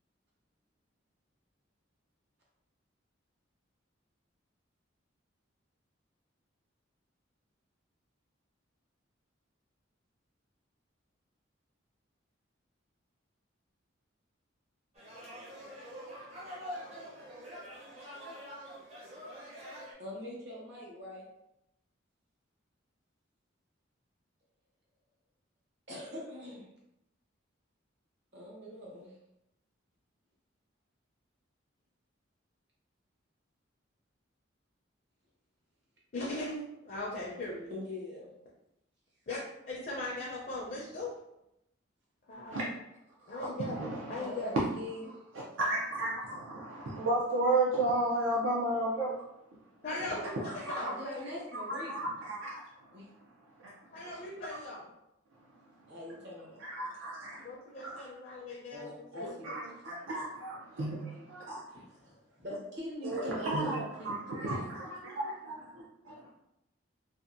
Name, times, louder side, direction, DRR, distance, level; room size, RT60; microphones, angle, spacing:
sound 1, 14.9-19.9, equal, 30° right, 0.6 m, -45 dB
voice 1, 20.0-21.2 25.9-26.7 28.3-29.1 37.7-38.3 44.1-45.1 50.0-50.2 50.8-52.0 52.9-53.0 55.9-56.6 58.7-59.6 60.7-60.8 61.7-64.7, left 1 dB, 55° right, -4 dB, 0.9 m, -43 dB
voice 2, 36.1-37.7 39.3-39.4 39.7-41.1 42.2-42.7 43.3-43.8 44.1-44.6 49.8-51.4 53.9-54.9 57.3-59.7, left 2 dB, 45° left, -4 dB, 0.4 m, -39 dB
voice 3, 43.8-44.2 45.6-49.2 50.6-50.9 51.5-52.6 53.6-53.7 56.8-57.4 57.8-58.0 59.2-61.6 63.0-66.3, right 2 dB, 80° right, -5 dB, 0.5 m, -33 dB
2.7 x 2.1 x 2.4 m, 0.85 s
head